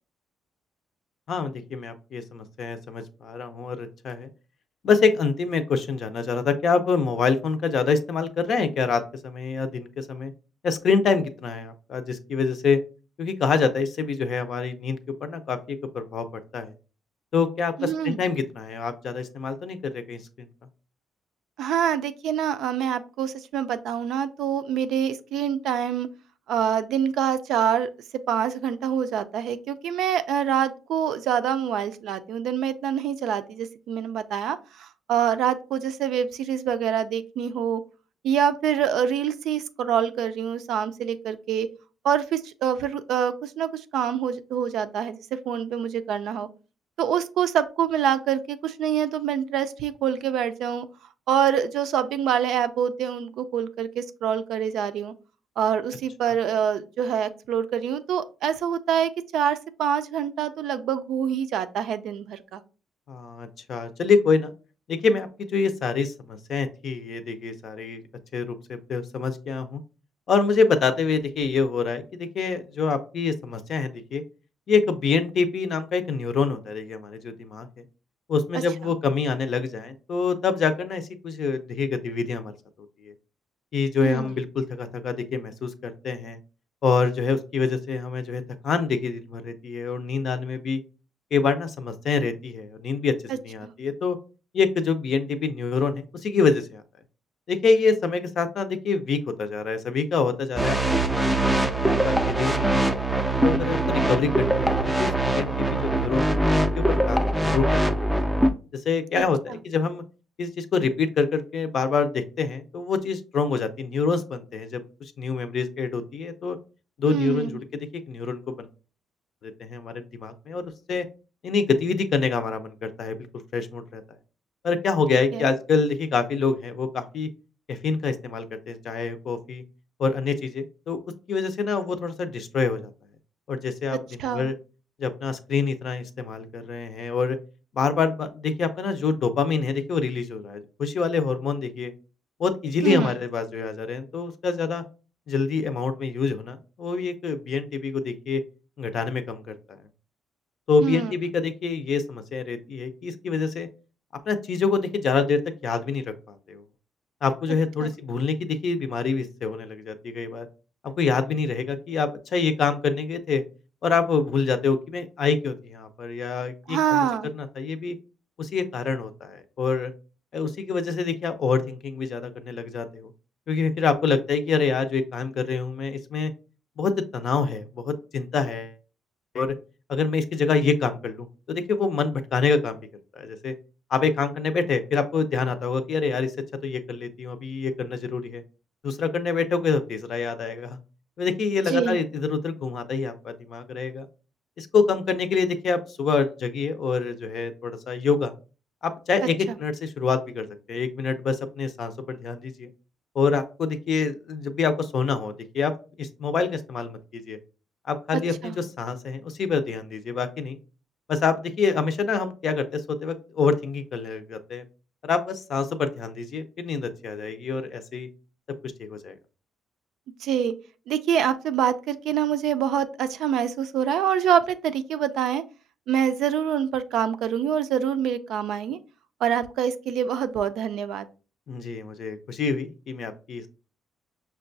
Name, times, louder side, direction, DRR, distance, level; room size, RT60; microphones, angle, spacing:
voice 1, 1.3-4.3 4.8-10.3 10.6-12.8 13.2-16.2 16.5-16.7 17.3-20.2 56.3-56.4 63.1-64.5 64.9-68.0 68.3-69.8 70.3-74.2 74.7-77.7 78.3-82.5 83.0-83.1 83.7-86.4 86.8-90.8 91.3-93.2 93.4-94.2 94.5-96.8 97.5-102.9 103.4-108.3 108.7-110.0 110.4-116.6 117.0-118.7 119.4-121.0 121.4-123.1 123.5-124.0 124.6-127.3 127.7-129.6 130.0-131.0 131.3-132.9 133.5-134.5 135.0-137.4 137.7-141.9 142.4-144.8 145.3-148.4 148.8-149.8 150.7-153.7 154.3-156.6 157.2-160.5 160.8-163.4 163.8-167.1 167.3-168.0 168.4-169.9 170.3-173.1 173.5-176.3 176.8-178.7 179.3-179.5 179.9-182.8 183.1-183.5 183.9-186.3 186.6-188.4 188.8-190.8 191.2-194.1 194.6-198.3 198.8-202.7 203.1-205.7 206.0-207.4 207.9-210.6 211.1-214.6 215.0-218.1 218.6-219.2 231.5-233.5, left 5 dB, 60° left, 9 dB, 0.5 m, -26 dB
voice 2, 17.8-18.2 21.6-26.1 26.5-27.9 28.3-37.8 38.2-41.7 42.0-46.5 47.0-50.9 51.3-55.1 55.6-62.6 84.0-84.3 93.6-93.7 109.1-109.2 117.1-117.5 125.3-125.5 134.2-134.5 142.8-143.1 150.8-151.1 157.8-157.9 166.7-167.3 191.7-192.0 208.4-208.6 220.2-220.5 220.9-225.4 225.9-228.8 229.2-231.1, right 9 dB, 80° right, 11 dB, 0.3 m, -25 dB
sound 1, 100.6-108.5, right 1 dB, 5° right, 0.4 m, -22 dB
5.7 x 2.2 x 2.5 m, 0.34 s
cardioid pair, 115°, 0 cm